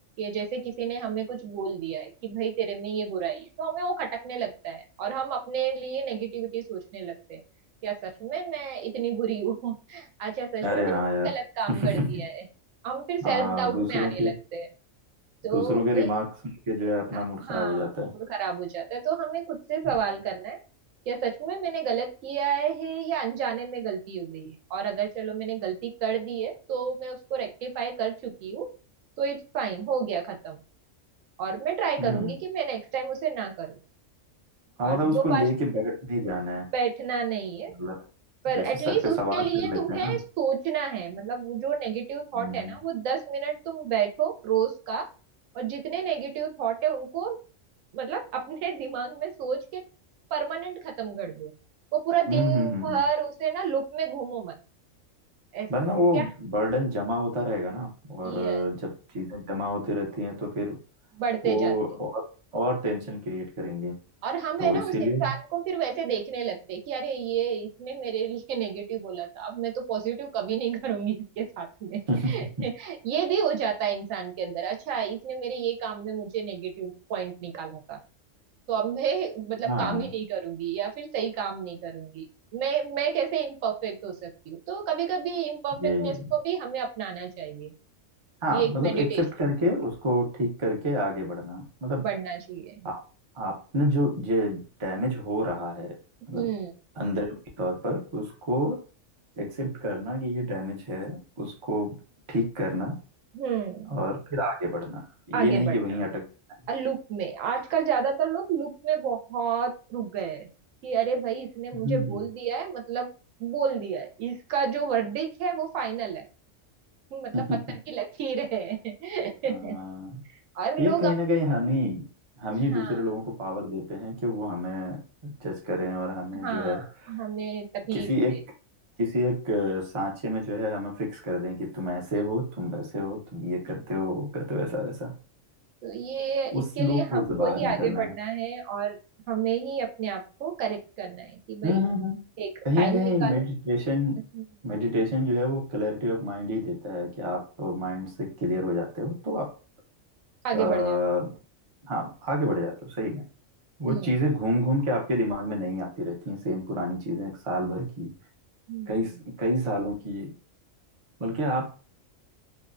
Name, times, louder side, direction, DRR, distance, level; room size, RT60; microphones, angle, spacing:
voice 1, 0.2-7.4 7.8-12.5 12.8-14.7 15.4-16.1 17.1-17.9 18.3-20.6 21.1-28.7 29.2-30.6 31.4-33.8 34.8-35.5 36.7-37.7 38.4-45.1 45.5-47.4 47.9-49.8 50.3-51.5 51.9-54.6 55.5-55.7 56.1-56.3 58.2-58.6 61.1-61.7 64.2-78.0 78.7-82.3 82.5-87.7 88.5-89.5 92.0-92.9 96.3-96.7 103.3-103.8 105.3-106.0 106.7-110.5 110.8-113.1 113.4-116.3 117.1-117.4 117.9-119.8 120.3-121.1 122.5-123.0 126.4-128.4 135.8-139.0 139.3-141.8 142.4-142.5 142.8-143.4 144.3-144.8 150.4-151.0 153.9-154.1 158.7-159.0, right 7 dB, 85° right, 3 dB, 1.0 m, -30 dB
voice 2, 10.6-11.3 11.7-12.2 13.2-14.3 15.5-16.2 16.7-18.1 19.8-20.0 32.0-32.4 34.8-36.7 37.7-38.0 38.5-40.2 42.3-42.8 52.3-53.0 55.7-58.8 59.1-60.8 61.4-62.2 62.5-64.0 64.6-65.3 72.1-72.3 79.6-80.1 85.8-86.2 88.4-92.0 92.8-93.0 93.3-95.9 96.3-96.4 97.0-98.8 99.4-101.9 102.3-103.0 103.9-106.3 111.8-112.2 117.3-117.6 119.5-120.2 120.8-122.1 122.4-127.1 127.9-128.4 129.0-135.1 136.5-138.1 141.6-142.2 142.6-144.2 144.6-149.5 150.5-151.4 151.8-153.2 153.8-158.1 158.9-159.1 159.4-160.3 161.2-161.8, equal, 35° right, 0 dB, 0.5 m, -28 dB
2.6 x 2.1 x 2.4 m, 0.36 s
omnidirectional pair, 1.3 m